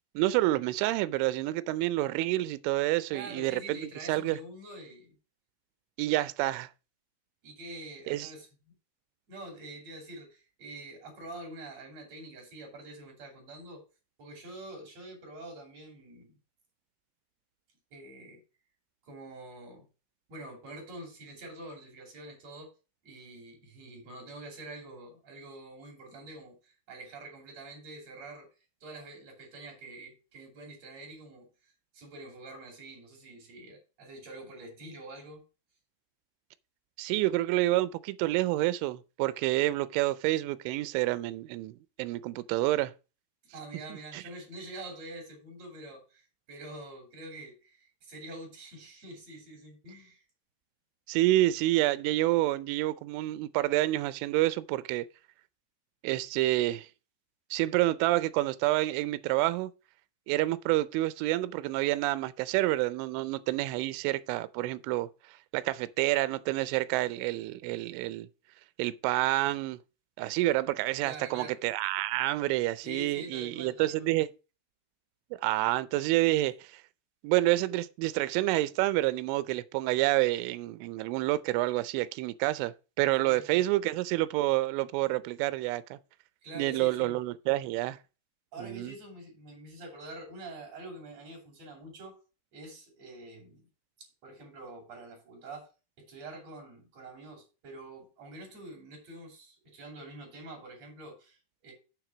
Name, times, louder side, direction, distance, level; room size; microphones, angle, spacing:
voice 1, 0.2-3.8 4.1-4.4 6.0-6.7 8.1-8.3 37.0-42.9 44.1-44.2 51.1-55.1 56.0-56.9 57.5-59.7 60.3-65.1 65.5-68.3 68.8-69.8 70.2-74.3 75.4-76.8 77.2-86.0 86.6-88.0 88.6-88.9, right 17 dB, 85° right, 3.0 m, -28 dB
voice 2, 3.1-5.2 7.4-8.5 9.3-13.8 14.2-16.4 17.9-18.4 19.0-19.9 20.3-22.7 23.0-28.5 28.8-35.4 43.5-50.2 71.0-71.6 72.8-74.0 83.2-83.7 86.4-87.2 88.5-92.2 92.5-93.7 94.0-95.7 96.0-101.7, right 2 dB, 40° right, 3.4 m, -46 dB
7.3 x 6.0 x 5.9 m
omnidirectional pair, 5.6 m